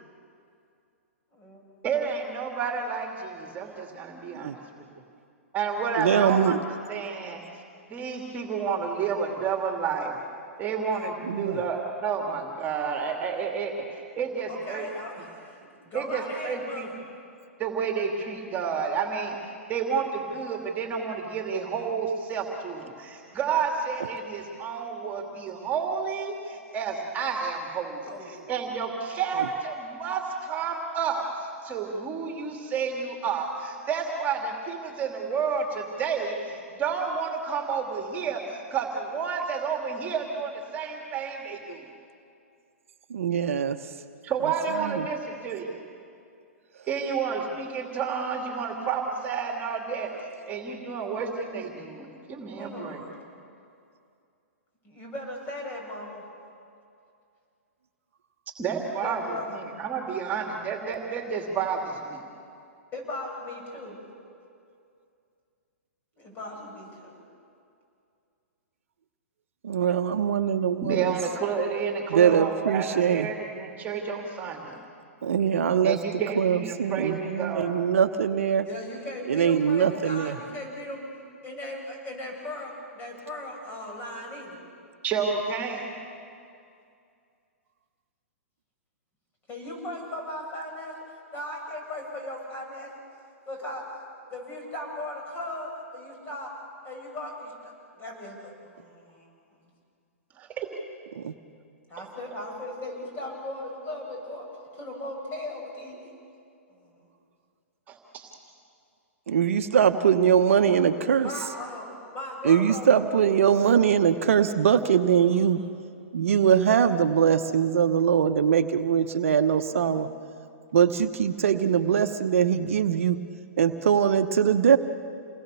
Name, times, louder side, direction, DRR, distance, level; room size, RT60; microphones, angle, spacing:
voice 1, 1.3-1.7 14.5-16.9 28.1-28.5 52.6-53.2 54.8-56.2 58.7-59.6 62.9-64.0 66.2-67.2 78.6-81.1 81.4-84.6 89.5-91.0 91.3-92.9 93.5-93.8 94.3-96.5 96.8-99.3 101.9-104.5 104.7-106.0 106.7-107.1 110.6-110.8 111.2-113.0 115.1-115.5 119.6-120.0, left 1 dB, 25° left, 0 dB, 7.9 m, -38 dB
voice 2, 1.8-4.8 5.5-7.4 7.9-10.2 10.6-14.9 15.9-16.9 17.6-41.9 44.2-45.8 46.9-53.0 58.6-62.2 70.8-74.8 75.8-77.8 85.0-85.8 100.3-100.7 107.9-108.3, right 6 dB, 20° right, 1 dB, 2.7 m, -30 dB
voice 3, 6.0-6.6 11.3-11.6 43.1-43.8 44.8-45.1 69.6-71.2 72.1-73.3 75.2-76.0 76.4-78.7 79.3-80.4 101.1-101.3 109.3-111.3 112.4-115.6 116.1-120.1 120.7-123.2 123.6-124.8, right 8 dB, 70° right, 9 dB, 1.0 m, -22 dB
29.0 x 20.5 x 7.0 m, 2.5 s
hypercardioid pair, 120°, 8 cm